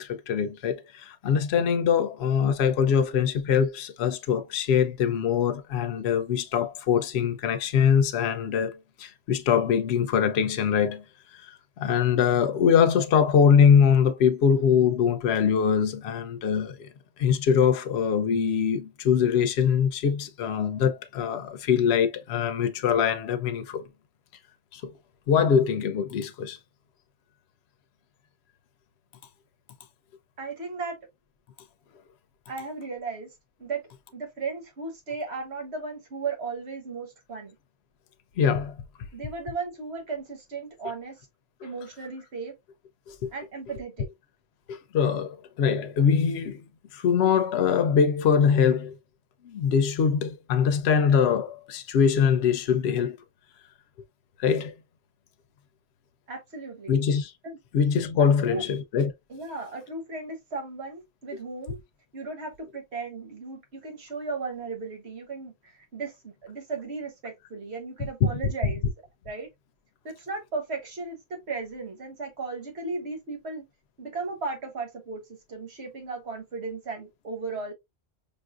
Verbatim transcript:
expected it, right? Understanding the uh, psychology of friendship helps us to appreciate them more, and uh, we stop forcing connections, and uh, we stop begging for attention, right? And uh, we also stop holding on the people who don't value us, and uh, instead of uh, we choose relationships uh, that uh, feel light, uh, mutual, and uh, meaningful. So what do you think about this question? I think that I have realized that the friends who stay are not the ones who were always most fun. Yeah. They were the ones who were consistent, honest, emotionally safe, and empathetic. Uh, right. We should not uh, beg for help. They should understand the situation and they should help, right? Absolutely. Which is And which is a called true, friendship, right? yeah, a true friend is someone with whom you don't have to pretend. You you can show your vulnerability. You can dis disagree respectfully, and you can apologize, right? So it's not perfection; it's the presence. And psychologically, these people become a part of our support system, shaping our confidence and overall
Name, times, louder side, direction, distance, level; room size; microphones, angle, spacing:
voice 1, 0.0-11.0 11.3-16.8 17.2-23.8 24.7-24.9 25.3-26.6 38.4-38.7 43.1-43.3 44.7-46.6 46.9-49.0 49.4-53.2 54.4-54.7 56.9-57.3 57.7-59.1 68.2-68.7, left 7 dB, 75° left, 0.8 m, -23 dB
voice 2, 30.4-31.0 32.5-33.3 33.6-33.8 34.1-37.5 39.1-41.2 41.6-42.5 43.3-44.1 56.3-56.9 57.4-57.6 58.2-58.6 59.3-61.8 62.1-65.5 65.9-68.8 69.2-69.5 70.0-73.7 74.0-75.2 75.5-77.7, right 4 dB, 75° right, 1.4 m, -35 dB
5.4 x 2.5 x 2.4 m
omnidirectional pair, 1.1 m